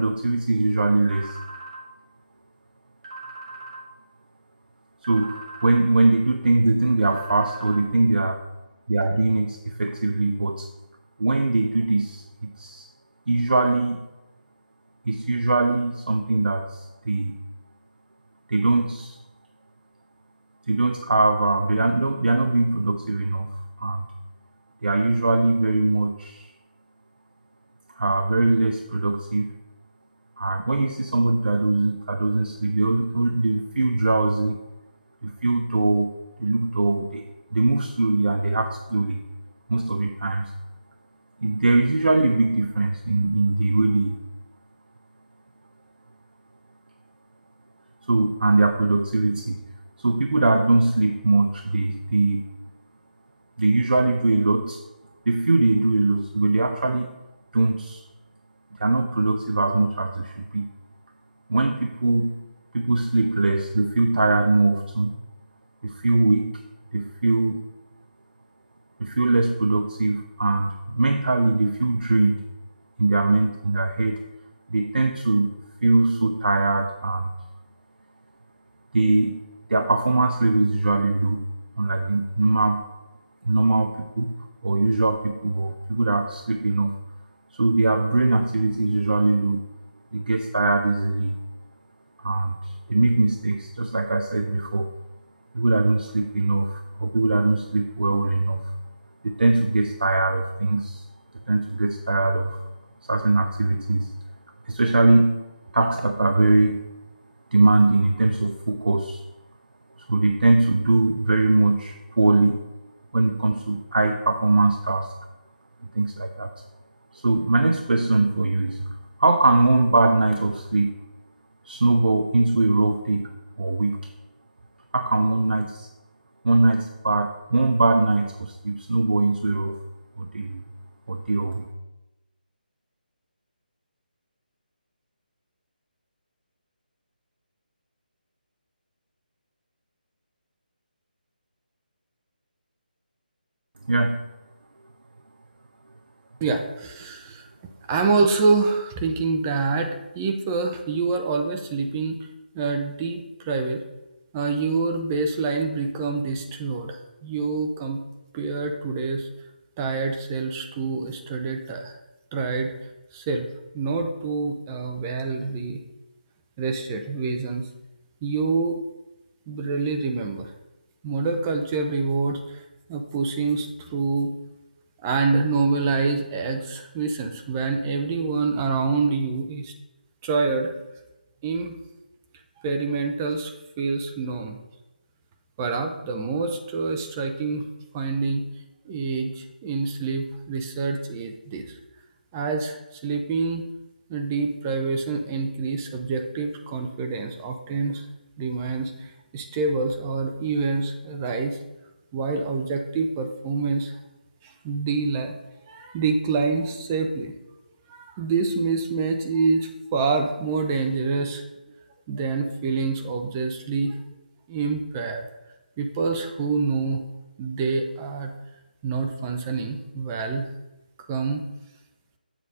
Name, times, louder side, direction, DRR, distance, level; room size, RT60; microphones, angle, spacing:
voice 1, 0.0-1.4 5.1-8.4 8.9-10.7 11.2-12.8 13.3-14.1 15.1-17.4 18.5-19.2 20.7-24.0 24.8-26.5 28.0-29.5 30.4-34.6 35.2-36.1 36.4-37.3 37.5-39.2 39.7-40.5 41.4-44.2 48.1-49.6 50.0-52.4 53.6-54.8 55.3-57.1 57.5-58.0 58.8-60.7 61.5-62.3 62.7-65.1 65.8-66.5 66.9-67.6 69.0-72.4 73.0-74.2 74.7-75.6 75.8-77.3 78.9-79.4 79.7-81.5 81.8-82.8 83.4-84.3 84.6-87.0 87.5-89.6 90.1-91.4 92.2-94.9 95.5-98.6 99.2-101.0 101.5-102.6 103.1-104.1 104.7-105.4 105.7-106.8 107.5-109.2 110.0-112.6 113.1-115.1 115.9-116.5 117.1-118.9 119.2-121.0 121.6-124.0 124.9-125.9 126.4-129.8 130.2-130.6 131.1-131.6 143.9-144.3, right 2 dB, 85° right, 5 dB, 0.7 m, -21 dB
sound 1, 1.0-1.8 3.0-3.8 5.0-5.8 7.0-7.8, right 3 dB, 35° right, 1.6 m, -39 dB
voice 2, 146.4-147.4 147.9-152.3 152.5-153.8 154.3-158.0 158.3-159.3 159.8-161.9 162.3-162.7 163.1-163.5 163.7-165.8 166.6-167.6 168.2-168.8 169.5-170.5 171.0-172.6 172.9-174.3 175.0-179.7 180.2-180.7 181.4-181.7 182.6-183.5 183.8-184.6 185.6-187.7 187.9-188.4 188.8-191.8 192.3-193.6 194.1-198.0 198.4-201.6 202.1-203.9 204.4-205.4 205.7-207.3 207.9-211.4 212.1-214.0 214.5-215.2 215.8-217.0 217.4-218.3 218.8-220.5 221.1-221.5, right 4 dB, 15° right, 4 dB, 0.6 m, -26 dB
7.5 x 4.0 x 6.3 m, 1.0 s
figure-of-eight pair, 165°, 5 cm